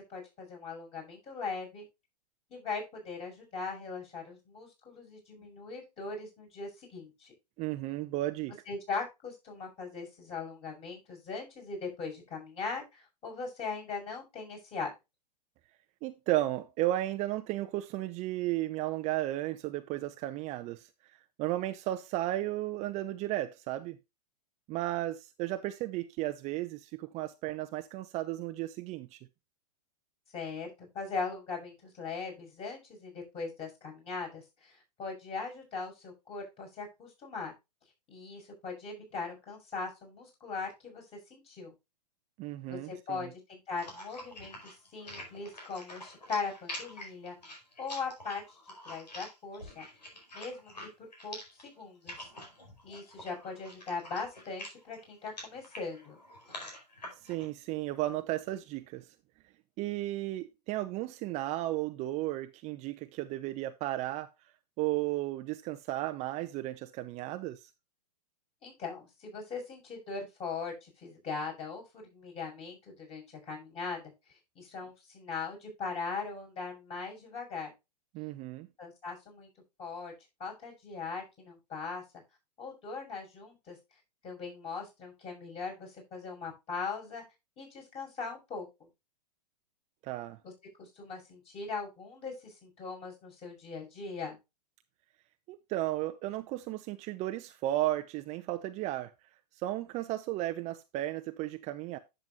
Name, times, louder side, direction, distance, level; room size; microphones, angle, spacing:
voice 1, 0.0-1.8 2.5-7.3 8.7-14.9 30.3-37.5 38.1-41.7 42.7-47.3 47.8-48.6 48.8-49.8 50.3-52.2 52.8-56.2 68.6-74.0 74.5-77.7 78.8-79.5 79.8-80.1 80.4-82.0 82.6-83.8 84.2-87.2 87.6-88.9 90.4-90.5 90.8-94.4, left 4 dB, 30° left, 6.6 m, -40 dB
voice 2, 7.6-8.5 16.0-20.9 21.4-24.0 24.7-29.2 42.4-43.3 57.2-59.1 59.8-64.3 64.8-67.6 78.1-78.7 90.0-90.4 95.5-99.1 99.6-102.0, right 15 dB, 35° right, 0.7 m, -34 dB
sound 1, 43.7-57.5, left 1 dB, 90° left, 4.4 m, -47 dB
10.5 x 7.7 x 2.5 m
hypercardioid pair, 110°, 21 cm